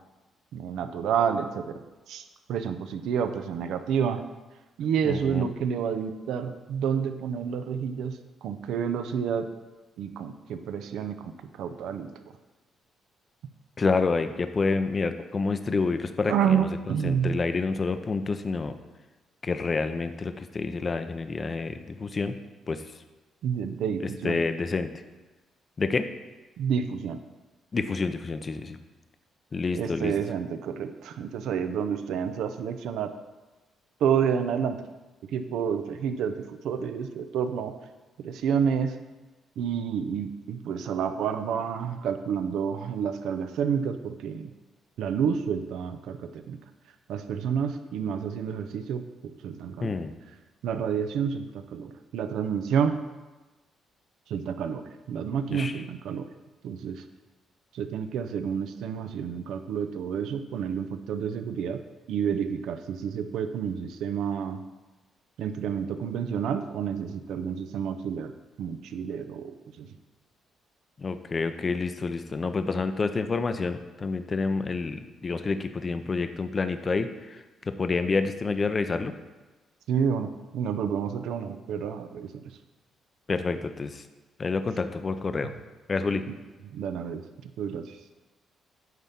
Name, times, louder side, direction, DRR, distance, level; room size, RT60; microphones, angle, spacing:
voice 1, 0.5-1.8 2.1-2.2 2.5-4.2 4.8-9.5 10.0-12.1 16.3-17.4 23.4-24.4 26.6-27.2 29.7-33.1 34.0-34.8 35.3-37.7 38.2-38.9 39.6-44.5 45.0-46.6 47.1-50.0 50.6-53.0 54.3-56.2 56.6-57.0 57.7-61.8 62.1-64.6 65.4-68.3 68.6-69.9 79.9-82.4 85.4-85.5 86.7-87.2 87.6-88.0, right 7 dB, 80° right, 9 dB, 0.5 m, -29 dB
voice 2, 5.0-5.5 13.8-16.7 17.0-18.7 19.4-22.3 22.7-22.8 24.2-24.9 25.8-26.1 27.7-28.8 29.5-30.1 49.8-50.1 55.5-55.8 71.0-79.1 83.3-84.0 84.4-85.5 85.9-86.2, left 4 dB, 35° left, 9 dB, 0.5 m, -28 dB
9.3 x 3.6 x 5.6 m, 1.2 s
cardioid pair, 90°, 0 cm